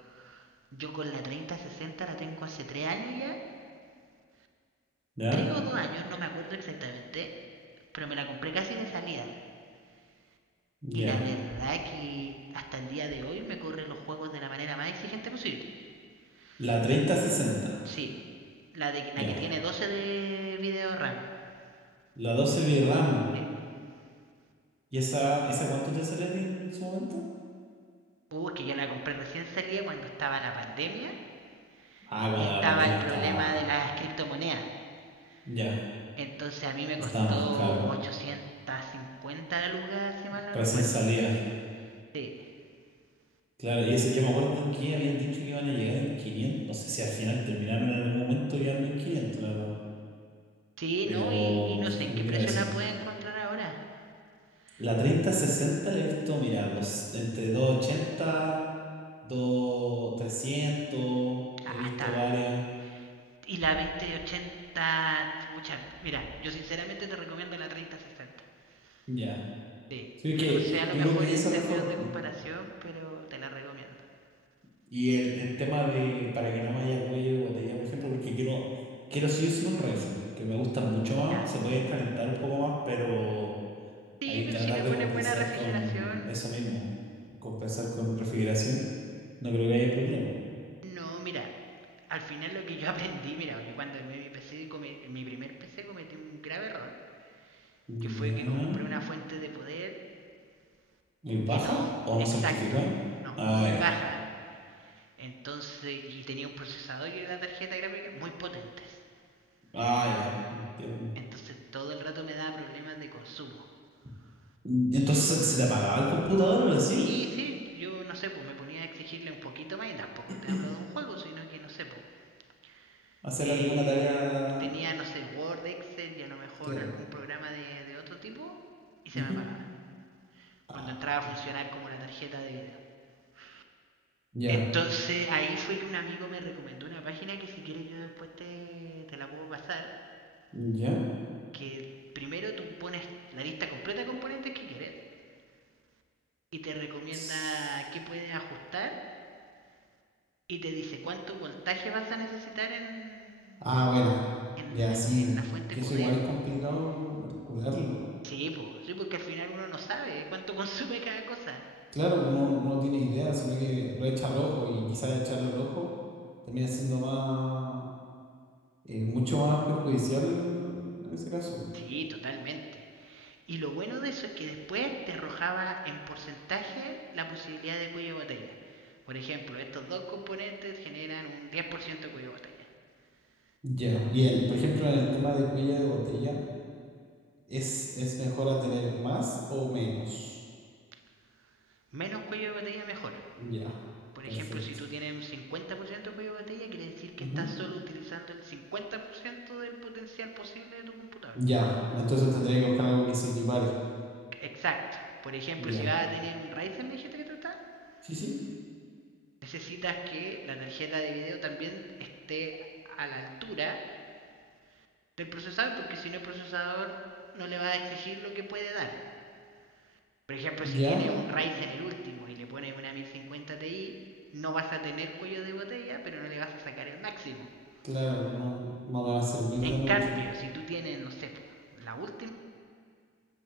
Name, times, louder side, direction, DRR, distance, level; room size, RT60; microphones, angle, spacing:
voice 1, 0.1-0.5 0.7-3.4 5.3-7.3 7.9-9.3 10.9-15.7 16.4-16.6 17.9-18.1 18.7-21.2 23.3-23.5 28.3-31.2 31.8-32.1 32.4-34.7 35.3-35.5 36.2-41.0 42.1-42.5 50.8-53.8 54.7-54.8 61.6-62.4 62.8-63.1 63.4-68.3 68.8-69.0 69.9-74.0 81.3-81.5 84.2-86.3 90.8-91.5 92.1-96.9 97.4-97.7 98.0-100.0 101.5-102.0 102.4-102.8 103.2-104.2 104.7-109.0 111.2-113.7 114.9-115.3 116.9-122.0 122.6-123.0 123.4-124.3 124.6-128.5 129.1-129.6 130.4-132.8 133.4-133.6 134.5-139.9 141.5-141.8 142.1-144.9 146.5-148.9 150.5-153.6 154.6-156.2 158.2-161.6 171.7-182.7 191.9-193.2 194.1-201.4 204.4-207.6 209.4-212.6 212.9-213.8 215.2-216.9 217.3-219.0 220.3-223.9 224.3-227.5 229.6-232.3, right 4 dB, 75° right, 6 dB, 0.7 m, -36 dB
voice 2, 10.8-11.2 16.6-17.8 19.2-19.4 22.2-23.2 24.9-27.2 32.1-33.6 35.4-35.7 37.1-37.8 40.5-41.4 43.6-49.7 51.1-52.6 54.8-58.6 59.2-61.4 61.7-62.6 69.1-69.4 70.2-72.1 74.9-78.6 79.1-83.6 84.3-86.8 87.4-88.8 89.4-90.3 97.9-98.9 101.2-101.8 102.0-102.9 103.4-103.8 109.7-111.1 114.6-117.0 120.5-120.7 123.2-124.7 126.6-126.9 129.1-129.4 130.7-130.9 134.3-134.6 140.5-141.0 147.1-147.5 153.6-154.2 154.7-155.4 155.7-158.0 161.9-165.9 166.5-167.9 168.9-171.6 183.6-186.4 187.5-190.4 193.4-193.7 194.2-194.4 197.2-197.5 201.3-203.7 205.6-205.9 208.0-208.3 220.6-221.1 227.8-229.9, equal, 30° right, -2 dB, 1.2 m, -29 dB
10.5 x 8.7 x 3.1 m, 2.1 s
head